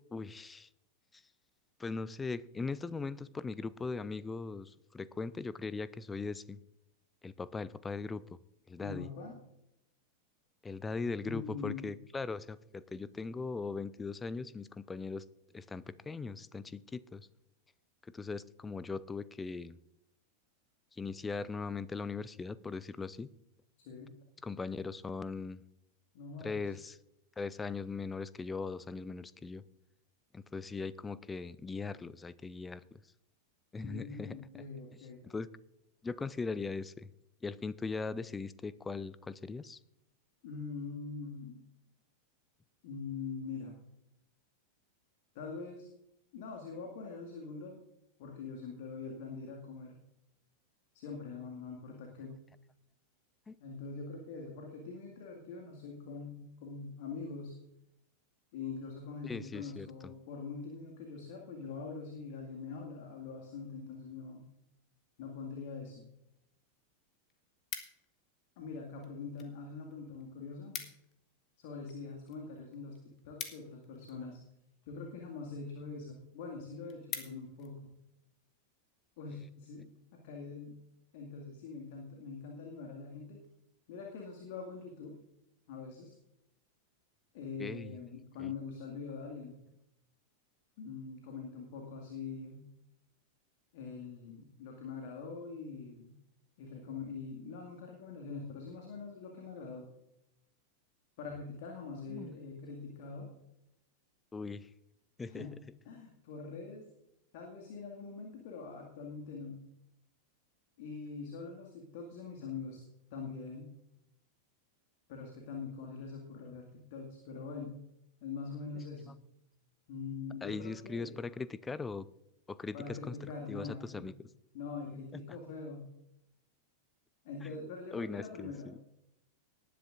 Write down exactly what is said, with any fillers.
Uy, pues no sé, en estos momentos por mi grupo de amigos frecuente, yo creería que soy ese, el papá, el papá del grupo, el ¿Tu daddy, papá? el daddy del grupo, Ujú. porque claro, o sea, fíjate, yo tengo veintidós años y mis compañeros están pequeños, están chiquitos, que tú sabes que como yo tuve que iniciar nuevamente la universidad, por decirlo así, Sí, mis compañeros son no manches. tres, tres años menores que yo, dos años menores que yo. Entonces sí hay como que guiarlos, hay que guiarlos. Mm, ok, ok. Entonces yo consideraría ese. Y al fin tú ya decidiste cuál, cuál serías. Mm, mm, mira, tal vez, no, sí voy a poner el segundo porque yo siempre doy el plan de ir a comer. Siempre, no, no importa qué. Entonces yo creo que ese, porque tímido e introvertido no soy con, con amigos, e incluso con gente Sí, que sí, es cierto. conozco, por muy tímido que yo sea, pues yo hablo si alguien me habla, hablo bastante, entonces no, no pondría ese. Ah, mira, acá preguntan, hacen una pregunta muy curiosa sobre si dejas comentarios en los TikToks de otras personas. Yo creo que jamás he hecho eso. Bueno, sí lo he hecho, pero muy poco. Uy, sí, acá dicen, entonces sí, me encanta, me encanta animar a la gente. Mira que eso sí lo hago en YouTube, a veces, Ok, eh, ok. cuando me gusta el video de alguien. Mm, comento un poco así el- lo que me agradó y, y, recome- y no, nunca recomendaciones, pero sí más o menos lo que me agradó. Para criticar jamás he, he criticado Uy. por redes, tal vez sí en algún momento, pero actualmente no. Y solo en los TikToks de mis amigos también, pero es que también cómo se les ocurre ver TikToks, pero bueno, es más o menos eso. Mm, yo ¿Ahí sí creo escribes que para criticar o, o para críticas criticar, constructivas a no, tus amigos? no, el critico feo. Entonces, pero yo creo Uy, que no, es la que primera, sí.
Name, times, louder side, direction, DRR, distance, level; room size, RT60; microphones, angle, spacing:
voice 1, 0.1-0.7 1.1-1.2 1.8-6.6 7.2-8.2 8.7-9.1 10.6-15.2 15.5-17.3 18.0-19.8 20.9-23.3 24.4-25.6 26.4-27.0 27.4-29.6 30.3-33.0 33.7-34.4 35.2-35.5 36.0-37.1 37.4-39.8 53.5-53.6 59.2-59.9 87.6-88.0 88.4-88.5 102.1-102.4 104.3-104.7 105.2-105.5 120.4-122.1 122.5-124.3 127.4-127.5 127.9-128.7, left 4 dB, 15° left, 18 dB, 0.5 m, -40 dB
voice 2, 8.8-9.4 11.2-11.8 23.8-24.1 26.1-26.7 33.8-35.2 40.4-41.6 42.8-43.8 45.3-45.9 46.3-47.8 48.2-50.0 50.9-52.3 53.6-57.6 58.5-64.5 65.2-66.1 68.6-70.8 71.6-74.4 74.8-77.9 79.2-79.9 80.1-80.7 81.1-83.4 83.9-85.2 85.7-86.1 87.3-89.6 90.8-92.7 93.7-96.1 96.6-99.9 101.2-103.3 105.3-105.6 105.8-106.8 107.3-109.6 110.8-112.8 113.1-113.7 115.1-117.8 118.2-119.2 119.9-121.2 122.7-124.1 124.5-125.9 127.2-128.8, left 4 dB, 50° left, 1 dB, 2.1 m, -43 dB
sound 1, 66.5-66.6 66.9-68.3 69.0-69.5 69.8-69.9 70.2-70.3 70.5-71.2 71.5-74.4 75.1-75.4 75.9-76.0 76.4-76.5 76.7-77.7 78.2-78.4, left 9 dB, 35° left, 1.6 m, -45 dB
19.5 x 10.0 x 2.6 m, 0.82 s
figure-of-eight pair, 90°, 0 cm